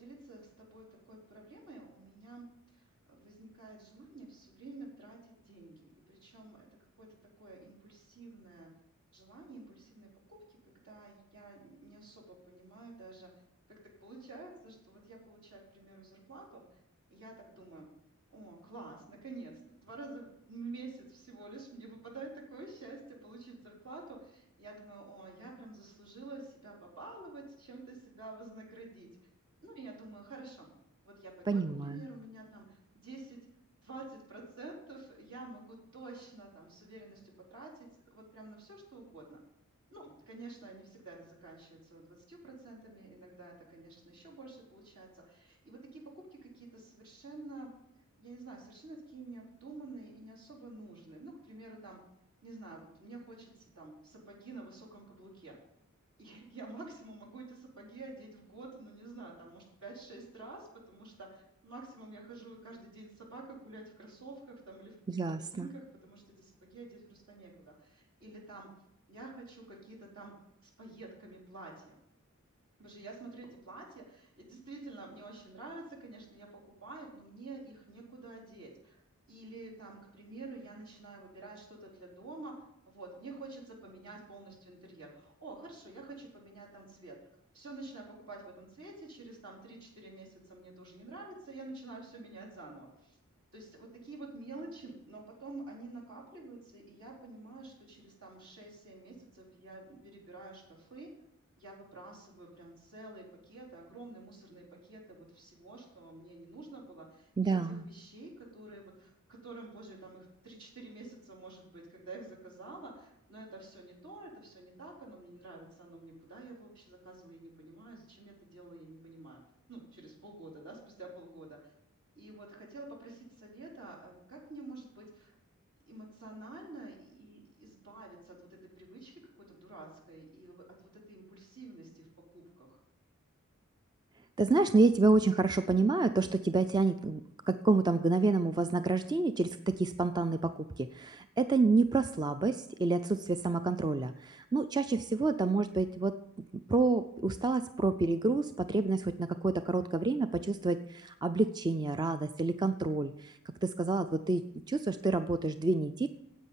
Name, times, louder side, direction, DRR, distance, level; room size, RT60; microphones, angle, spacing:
voice 1, 0.0-2.4 2.7-2.8 3.1-6.7 7.0-7.1 7.4-8.7 9.1-10.6 10.8-13.3 13.7-16.6 17.1-17.9 18.3-29.1 29.6-30.7 31.0-33.4 33.8-37.2 37.5-39.4 39.9-47.7 48.2-52.0 52.4-55.6 56.2-68.7 69.1-70.3 70.6-72.0 72.8-79.0 79.3-82.5 82.9-87.2 87.5-93.2 93.5-101.1 101.6-119.4 119.7-121.7 122.2-125.4 125.9-128.4 128.8-130.6 130.9-132.1 132.3-132.8 141.4-141.8, right 2 dB, 75° right, -4 dB, 4.4 m, -49 dB
voice 2, 31.5-32.0 65.1-65.7 107.4-107.8 134.4-137.2 137.5-156.1, right 3 dB, 20° right, 11 dB, 0.3 m, -29 dB
9.7 x 8.3 x 7.2 m, 0.81 s
head